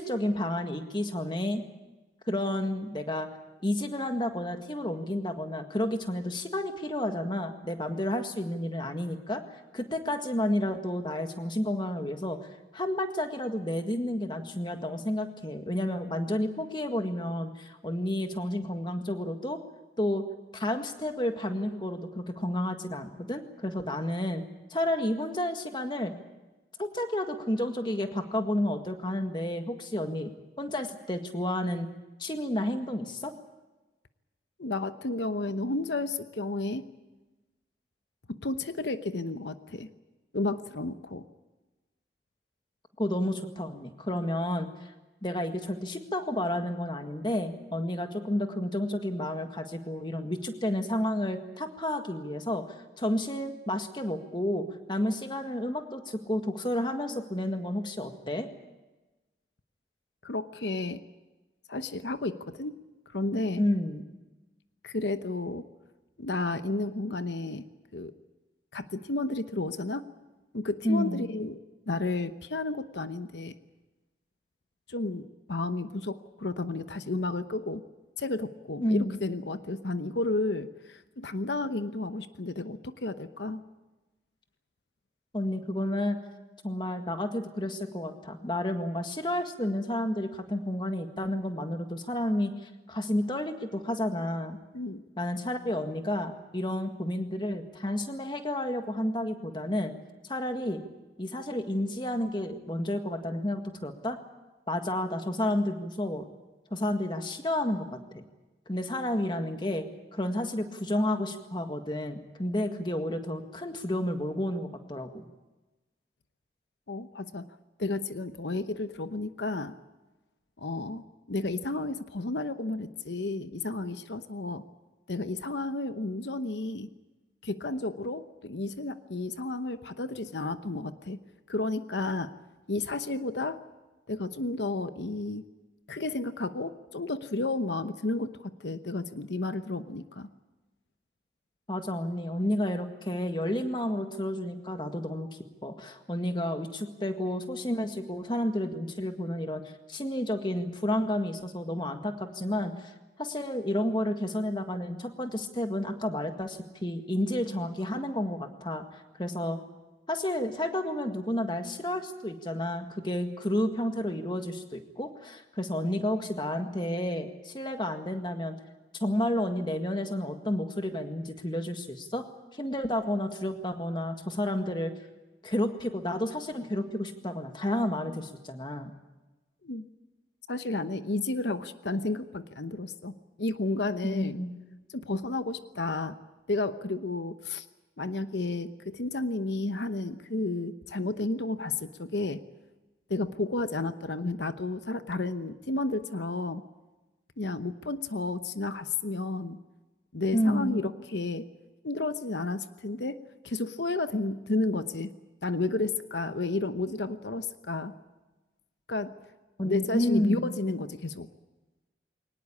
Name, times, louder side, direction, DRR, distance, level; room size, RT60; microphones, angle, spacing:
voice 1, 0.0-1.6 2.3-3.3 3.6-19.6 20.0-20.3 20.5-24.4 24.7-26.1 26.8-30.3 30.6-31.9 32.2-33.3 43.0-44.9 45.2-58.5 63.6-64.0 70.8-71.2 78.8-79.2 85.3-86.2 86.6-94.6 95.2-99.9 100.3-100.8 101.2-104.2 104.7-106.2 106.7-107.9 108.1-108.2 108.7-115.3 141.7-145.3 145.6-149.6 149.9-159.6 160.1-168.5 168.9-172.2 172.5-174.9 175.4-178.9 184.0-184.5 200.3-200.8 209.6-210.5, left 1 dB, 25° left, 6 dB, 1.8 m, -31 dB
voice 2, 34.6-36.9 38.3-39.9 40.3-41.2 60.2-61.0 61.7-62.8 63.1-63.6 64.8-65.7 66.2-67.6 67.9-68.1 68.7-70.0 70.5-71.6 71.9-73.5 74.9-77.8 78.2-83.6 94.7-95.0 116.9-117.5 117.8-119.8 120.6-124.6 125.1-126.9 127.4-131.2 131.5-132.3 132.7-133.6 134.1-135.4 135.9-140.3 179.6-179.8 180.5-184.4 184.9-186.2 186.5-187.7 188.0-192.4 193.1-196.6 197.4-199.6 200.1-201.5 201.8-203.2 203.4-205.1 205.4-207.9 208.9-209.1 209.6-211.3, left 2 dB, 85° left, 10 dB, 1.0 m, -32 dB
23.0 x 19.5 x 8.6 m, 1.1 s
head